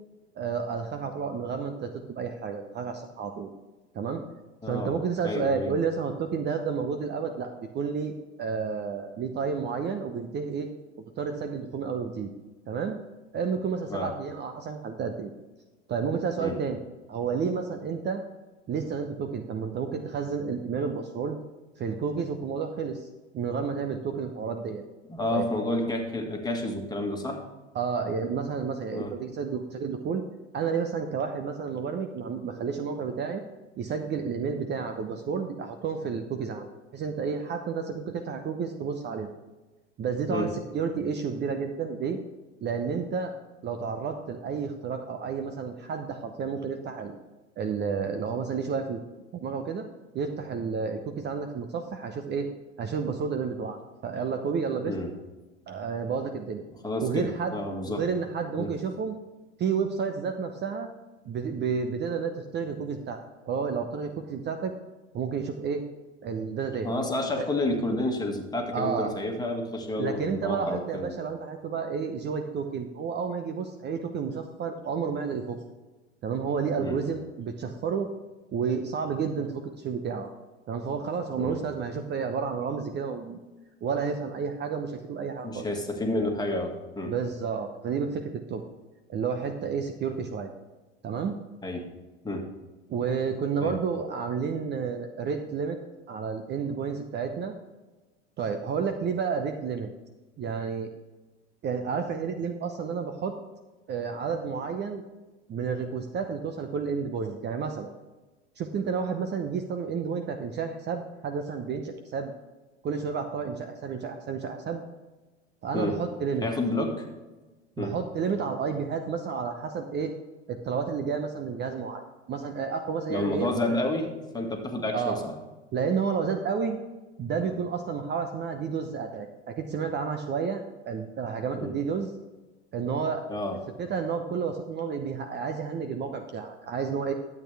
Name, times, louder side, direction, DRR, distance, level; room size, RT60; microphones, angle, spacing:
voice 1, 0.4-3.5 3.9-4.2 4.7-8.1 8.4-10.7 11.0-12.3 12.7-13.0 13.3-15.3 15.9-16.8 17.1-18.2 18.7-21.4 21.8-23.1 23.3-24.8 25.3-25.5 27.7-30.2 30.5-33.4 33.8-39.3 40.0-42.2 42.6-43.3 43.6-47.2 47.6-49.0 49.3-49.9 50.1-52.5 52.8-54.9 55.7-56.6 57.0-57.6 57.9-59.2 59.6-60.9 61.2-63.2 63.5-64.7 65.1-65.8 66.2-66.9 67.4-67.5 68.7-69.1 70.0-75.6 76.2-78.1 78.5-80.3 80.7-83.4 83.8-85.7 87.1-88.6 89.1-90.5 91.0-91.4 92.9-95.8 96.1-97.5 98.4-99.9 100.4-100.9 101.6-103.3 103.9-105.0 105.5-107.9 108.6-112.3 112.8-114.8 115.6-116.5 117.8-120.1 120.5-123.8 124.9-125.2 125.7-126.8 127.2-132.1 132.7-133.3 133.8-137.1, right 6 dB, 30° right, 7 dB, 0.8 m, -31 dB
voice 2, 4.6-5.0 5.2-5.7 13.9-14.1 16.4-16.6 25.1-27.4 28.9-29.1 40.3-40.5 54.8-55.1 56.8-58.1 58.6-58.7 66.8-71.2 76.8-77.0 81.4-81.5 85.4-87.1 91.6-91.9 92.2-92.5 93.6-93.8 115.7-116.0 116.4-117.0 117.8-117.9 123.1-124.1 124.3-125.3 131.5-131.7 133.3-133.6, left 1 dB, 10° left, 2 dB, 1.9 m, -30 dB
12.0 x 8.2 x 3.4 m, 1.2 s
hypercardioid pair, 90°, 34 cm